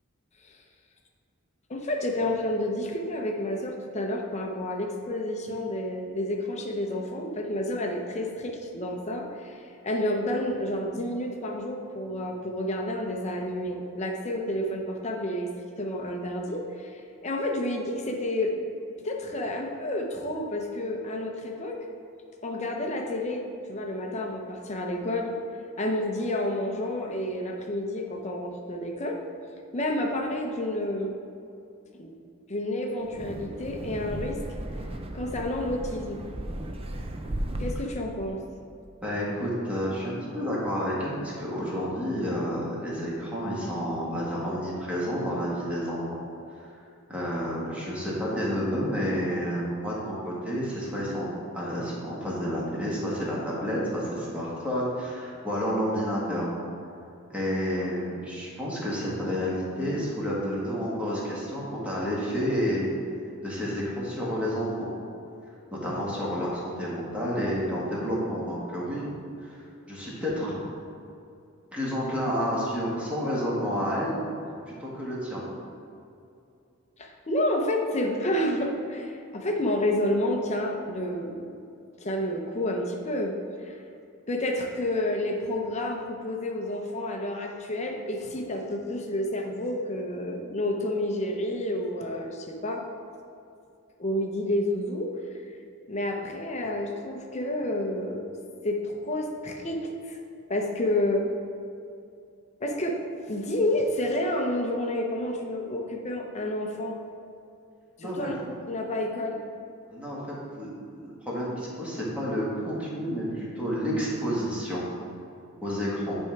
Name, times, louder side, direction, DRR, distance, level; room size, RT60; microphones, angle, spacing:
voice 1, 1.7-15.5 15.8-18.5 19.0-21.8 22.4-25.4 25.8-29.2 29.7-31.2 31.9-32.2 32.5-34.4 35.1-36.2 37.6-38.4 77.0-81.5 82.0-83.8 84.3-92.8 94.0-95.6 95.9-98.3 98.6-100.2 100.5-101.3 102.6-103.0 103.3-107.0 108.0-108.3 108.7-109.4, left 1 dB, 30° left, 2 dB, 0.7 m, -30 dB
Wind, 33.0-38.1, right 1 dB, 25° right, 0.5 m, -35 dB
voice 2, 39.0-46.0 47.1-51.3 51.5-56.5 57.3-62.8 63.4-64.9 65.7-69.0 69.4-69.6 69.9-70.6 71.7-74.2 74.8-75.4 108.0-108.2 109.9-114.9 115.6-116.2, equal, 5° right, -6 dB, 1.6 m, -30 dB
10.0 x 3.6 x 4.6 m, 2.6 s
head